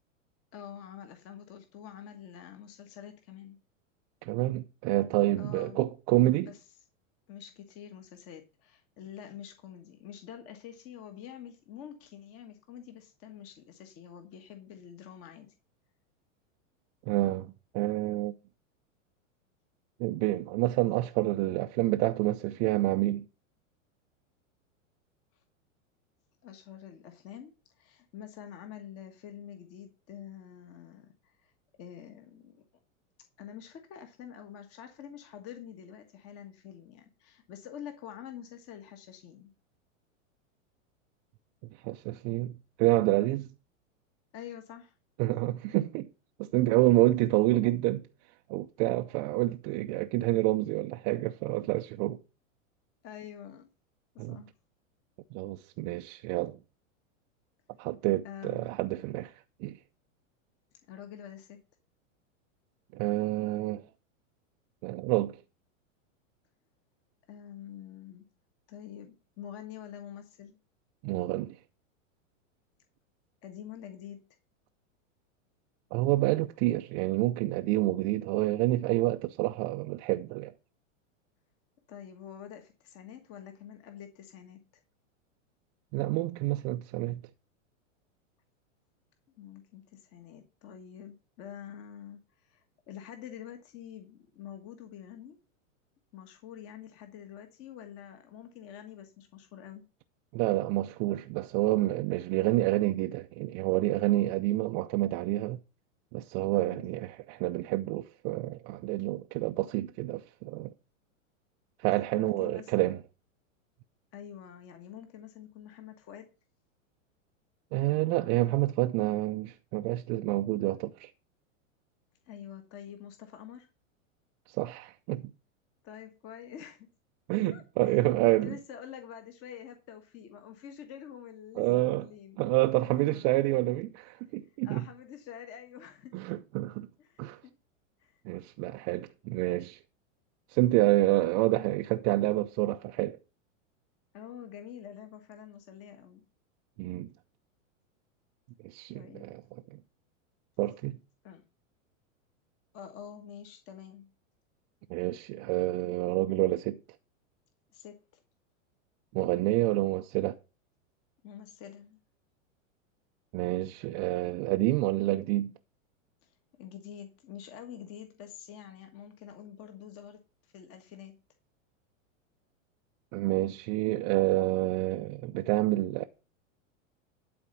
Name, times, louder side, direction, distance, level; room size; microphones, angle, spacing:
voice 1, 0.5-3.6 5.3-5.8 6.4-6.7 7.3-15.5 26.4-31.5 31.8-32.6 33.4-39.5 44.3-44.9 46.5-46.7 46.9-47.1 53.0-53.7 54.1-54.5 58.2-58.6 60.9-61.6 67.3-68.3 68.7-70.6 73.4-74.2 81.9-84.7 89.4-95.4 96.1-99.8 106.6-106.9 112.1-112.9 114.1-116.3 122.3-123.7 125.8-126.9 127.5-132.4 132.8-133.2 134.6-136.1 137.0-137.5 138.0-138.2 138.6-138.7 140.9-141.2 144.1-146.3 148.9-149.3 151.2-151.4 152.7-154.1 157.7-158.0 161.2-162.0 166.2-166.3 166.6-171.1, left 9 dB, 35° left, 1.5 m, -47 dB
voice 2, 4.2-6.5 17.1-18.3 20.0-23.2 41.8-42.5 42.8-43.5 45.2-46.1 46.4-48.1 48.5-52.2 54.2-54.4 55.3-56.6 57.8-59.3 59.6-59.8 62.9-63.8 64.8-65.4 71.0-71.6 75.9-80.5 85.9-87.2 100.3-105.6 106.1-110.7 111.8-113.0 117.7-121.1 124.5-125.2 127.3-128.6 131.6-132.1 132.4-134.8 136.1-136.9 137.2-137.4 138.2-139.8 140.5-143.2 146.8-147.1 148.6-149.4 149.7-149.8 150.6-151.0 154.9-156.8 159.1-160.4 163.3-165.5 173.1-176.1, right 17 dB, 35° right, 0.5 m, -28 dB
12.0 x 4.3 x 6.8 m
hypercardioid pair, 135°, 40 cm